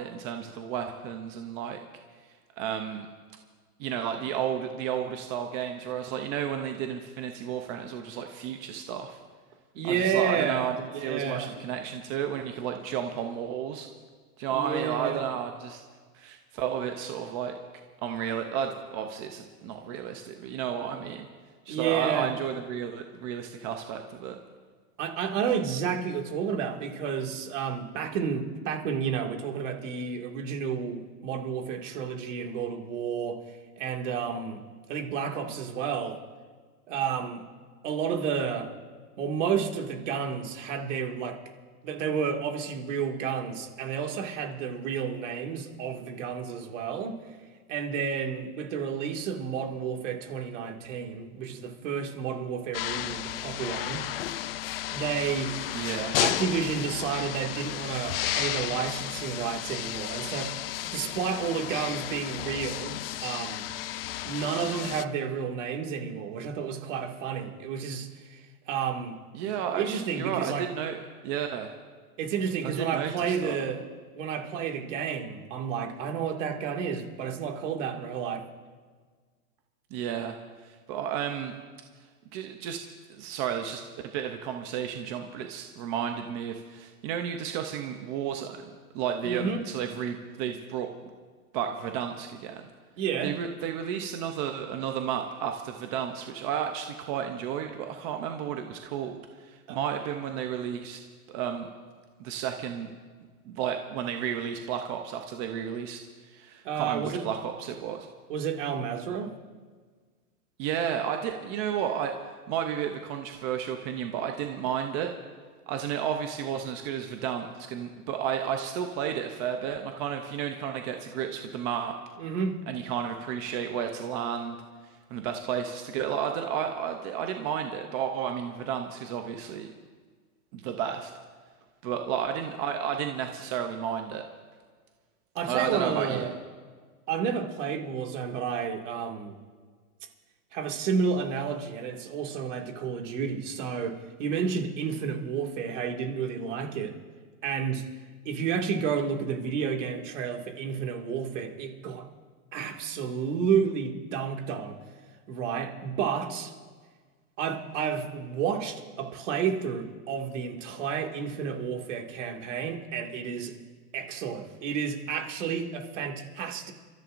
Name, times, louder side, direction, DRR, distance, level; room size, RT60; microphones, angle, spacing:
voice 1, 0.0-1.8 2.6-3.1 3.8-9.2 9.8-13.9 14.4-15.8 16.1-17.5 18.0-21.3 21.7-24.4 55.7-56.2 69.3-71.0 71.2-71.7 72.6-73.6 79.9-80.4 80.6-81.5 82.3-82.8 83.1-83.8 84.1-88.6 88.9-90.9 91.5-92.7 93.2-99.2 99.5-101.0 101.3-101.7 102.2-102.9 103.5-106.0 106.2-108.1 110.6-112.1 112.5-115.1 115.7-122.0 122.7-124.6 125.1-129.7 130.5-131.1 131.8-134.3 135.5-136.3, right 9 dB, 25° right, 5 dB, 0.6 m, -32 dB
voice 2, 9.7-11.5 14.5-15.3 21.7-22.3 25.0-34.6 34.9-36.2 36.9-37.4 37.8-38.7 39.2-41.4 41.8-47.2 47.7-54.0 54.9-55.9 56.2-60.5 60.8-63.7 64.2-69.2 69.8-70.7 72.2-73.8 74.1-78.4 89.2-89.6 93.0-93.4 99.7-99.8 106.6-107.2 108.3-109.4 122.2-122.6 135.3-136.3 137.1-139.3 140.5-146.9 147.4-147.8 148.3-152.1 152.5-154.8 155.3-156.5 157.4-163.5 163.9-166.7, right 7 dB, 55° right, 2 dB, 2.2 m, -31 dB
sound 1, 52.7-65.0, left 13 dB, 40° left, 0.4 m, -33 dB
30.0 x 14.0 x 2.6 m, 1.5 s
hypercardioid pair, 155°, 45 cm